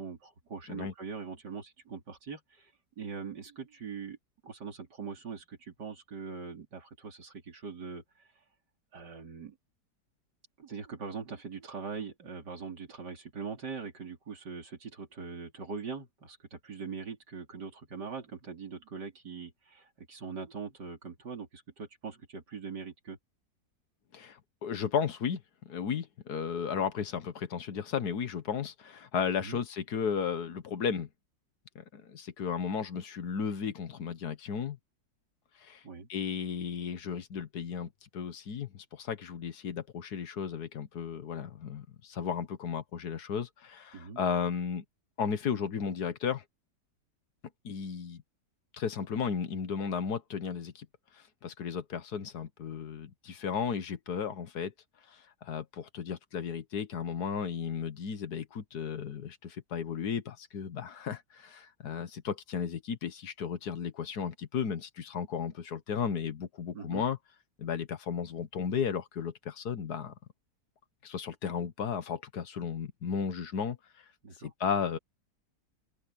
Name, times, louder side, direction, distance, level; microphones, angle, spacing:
voice 1, 0.0-2.7 3.0-4.2 4.4-8.0 8.9-9.6 10.6-23.2 29.4-29.6 35.8-36.1 43.9-44.2 66.7-67.0 74.2-74.5, right 5 dB, 75° right, 3.6 m, -42 dB
voice 2, 24.1-25.4 25.7-31.1 31.7-34.8 35.6-35.8 36.1-44.8 45.2-46.4 47.6-48.2 48.7-50.9 51.4-54.7 55.1-67.2 67.6-70.1 71.0-73.8 74.6-75.0, left 7 dB, 65° left, 1.7 m, -34 dB
omnidirectional pair, 1.8 m